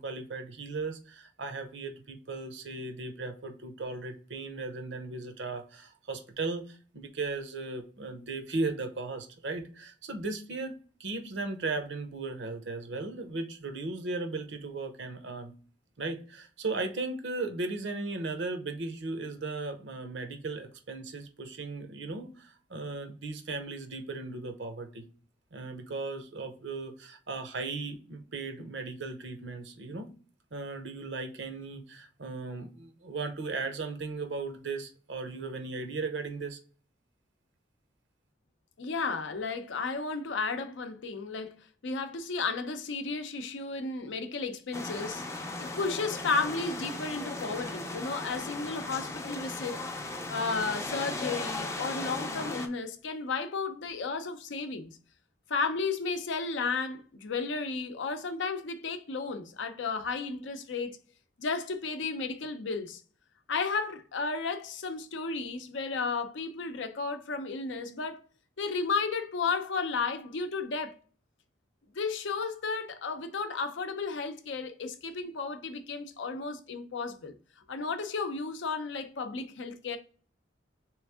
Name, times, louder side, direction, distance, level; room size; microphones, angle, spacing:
voice 1, 0.0-10.7 11.0-15.5 16.0-25.1 25.5-30.1 30.5-36.6, right 3 dB, 70° right, 0.7 m, -37 dB
voice 2, 38.8-49.8 50.3-55.0 55.5-61.0 61.4-63.0 63.5-68.2 68.6-71.0 72.0-77.4 77.7-80.0, left 4 dB, 80° left, 0.6 m, -33 dB
sound 1, 44.7-52.7, left 2 dB, 15° left, 0.4 m, -37 dB
3.5 x 3.1 x 3.5 m
head